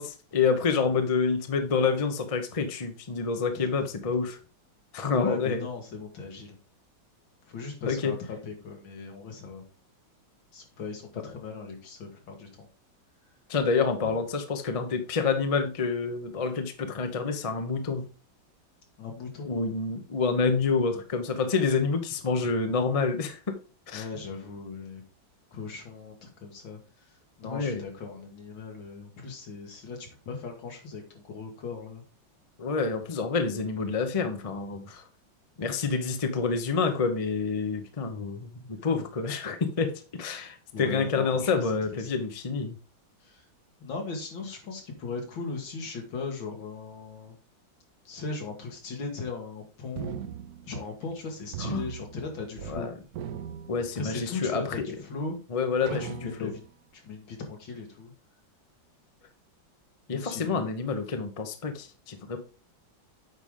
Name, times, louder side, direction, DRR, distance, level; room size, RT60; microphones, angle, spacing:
voice 1, 0.0-4.4 4.9-5.6 7.9-8.1 13.5-18.0 19.5-23.4 23.9-24.0 27.5-27.8 32.6-35.0 35.6-42.8 51.6-51.8 52.7-52.9 53.7-54.9 55.5-56.5 60.1-62.4, left 5 dB, 35° left, 7 dB, 0.5 m, -28 dB
voice 2, 5.1-6.6 7.5-9.6 10.5-12.7 14.0-14.1 19.0-19.5 23.9-25.0 25.5-26.8 27.4-32.0 40.3-40.4 40.7-42.1 43.2-43.5 43.8-47.4 48.1-50.2 50.6-52.9 54.0-55.4 56.0-56.6 56.9-58.1 60.1-60.8, left 4 dB, 80° left, 2 dB, 2.4 m, -38 dB
sound 1, 50.0-51.2 51.5-52.8 53.1-54.4 55.0-55.1 55.9-56.7, right 9 dB, 75° right, 0.8 m, -39 dB
8.1 x 4.9 x 3.8 m, 0.33 s
omnidirectional pair, 2.1 m